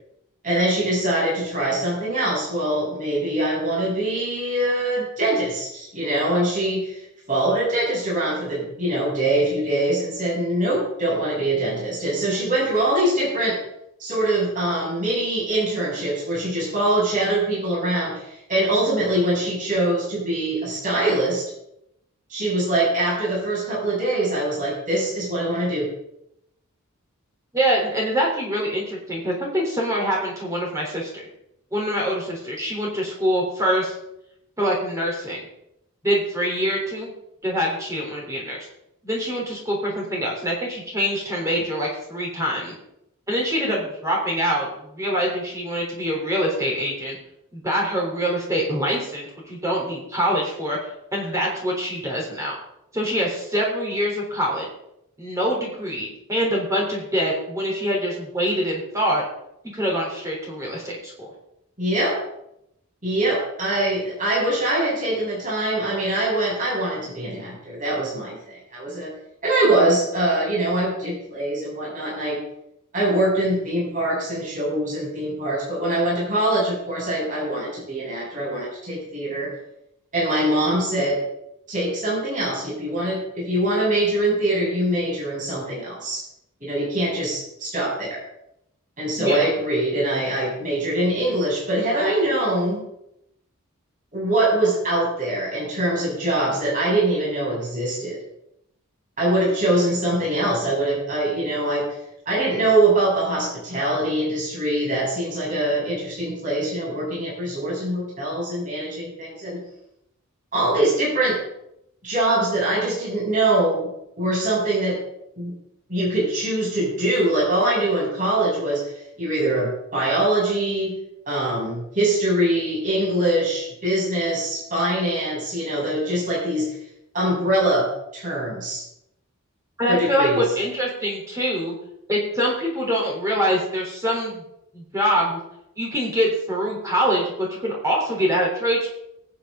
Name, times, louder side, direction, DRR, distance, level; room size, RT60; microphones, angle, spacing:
voice 1, 0.4-13.6 14.0-21.4 22.3-25.9 61.8-62.2 63.0-69.1 69.4-72.4 72.9-79.5 80.1-81.2 81.7-86.2 86.6-88.2 89.0-92.8 94.1-98.2 99.2-101.9 102.2-109.6 110.5-111.4 112.0-113.9 114.2-115.0 115.3-115.5 115.9-120.9 121.3-126.7 127.1-128.8 129.9-130.4, right 1 dB, 35° right, -6 dB, 6.7 m, -23 dB
voice 2, 27.5-31.2 31.7-34.0 34.6-35.4 36.0-37.1 37.4-38.7 39.0-42.7 43.3-47.2 47.5-50.8 51.1-52.6 52.9-54.7 55.2-59.2 59.7-61.3 89.2-89.5 129.8-131.7 132.1-134.4 134.7-135.4 135.8-138.8, equal, 15° right, -2 dB, 3.4 m, -24 dB
23.0 x 8.6 x 3.8 m, 0.82 s
head